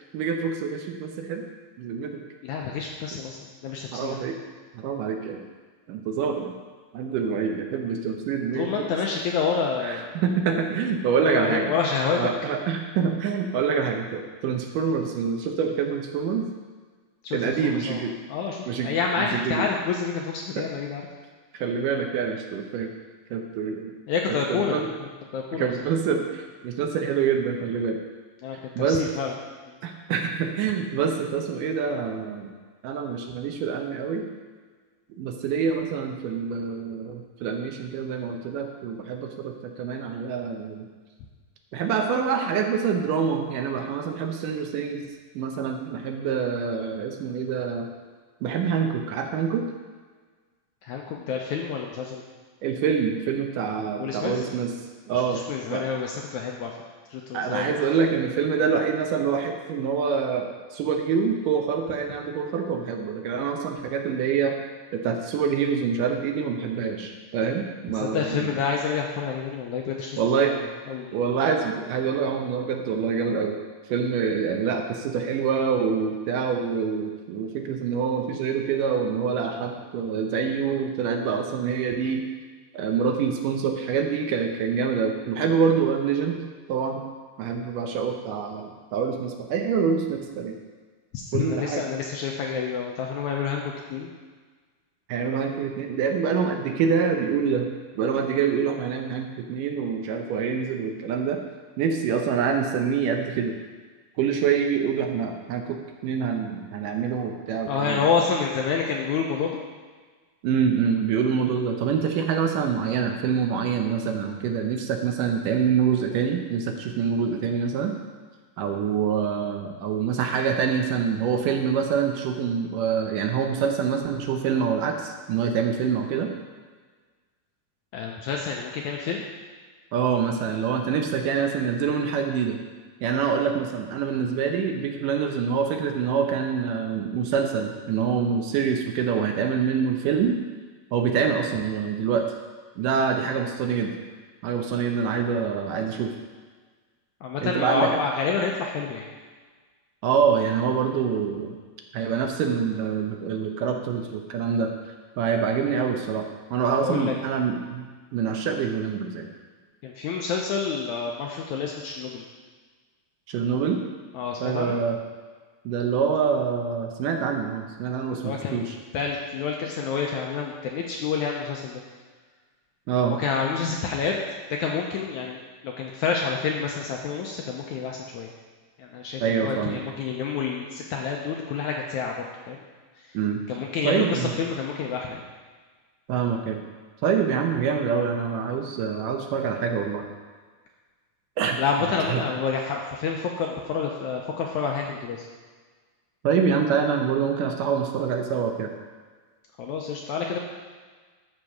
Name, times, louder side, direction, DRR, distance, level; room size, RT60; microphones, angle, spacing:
voice 1, 0.1-1.4 1.8-2.2 3.9-4.4 4.7-5.4 5.9-6.5 6.9-8.7 9.8-11.8 12.2-16.5 17.3-18.2 18.7-19.7 20.6-20.7 21.5-22.9 23.3-23.9 24.3-24.9 25.5-28.0 28.8-29.0 29.8-32.5 32.8-34.3 35.2-40.9 41.7-45.0 45.4-47.9 48.4-49.7 52.6-54.7 55.1-55.4 55.7-55.8 57.3-64.6 64.9-68.5 70.2-70.5 71.1-73.6 73.9-82.2 82.7-86.4 86.7-87.0 87.4-90.6 91.3-91.8 95.1-97.7 98.0-101.4 101.8-103.6 104.2-108.1 110.4-118.0 118.6-126.3 129.9-132.6 133.0-140.4 140.9-142.3 142.8-144.0 144.4-146.2 147.4-148.0 150.0-151.5 151.9-154.7 155.2-156.3 156.5-157.9 158.1-159.3 163.3-163.8 164.4-165.0 165.7-168.8 172.9-173.2 179.2-179.8 183.1-183.4 183.8-184.3 186.1-186.6 187.0-190.1 191.4-192.3 196.2-198.7, right 6 dB, 75° right, 3 dB, 2.2 m, -26 dB
voice 2, 2.4-3.4 3.6-4.2 8.6-10.1 11.2-12.3 17.2-18.0 18.3-18.6 18.8-21.0 24.1-24.9 25.3-25.7 28.4-29.3 50.8-52.2 54.0-54.3 55.3-56.7 57.1-57.7 68.0-70.6 70.9-71.2 91.1-93.6 93.9-94.1 107.7-109.6 127.9-129.2 147.2-149.1 156.8-157.2 159.8-162.2 164.1-164.8 168.2-171.8 173.2-174.1 174.6-175.4 175.6-178.3 178.8-182.6 183.5-185.2 191.6-195.3 199.6-200.4, left 6 dB, 75° left, 0 dB, 1.8 m, -28 dB
12.0 x 4.7 x 6.3 m, 1.4 s
omnidirectional pair, 4.1 m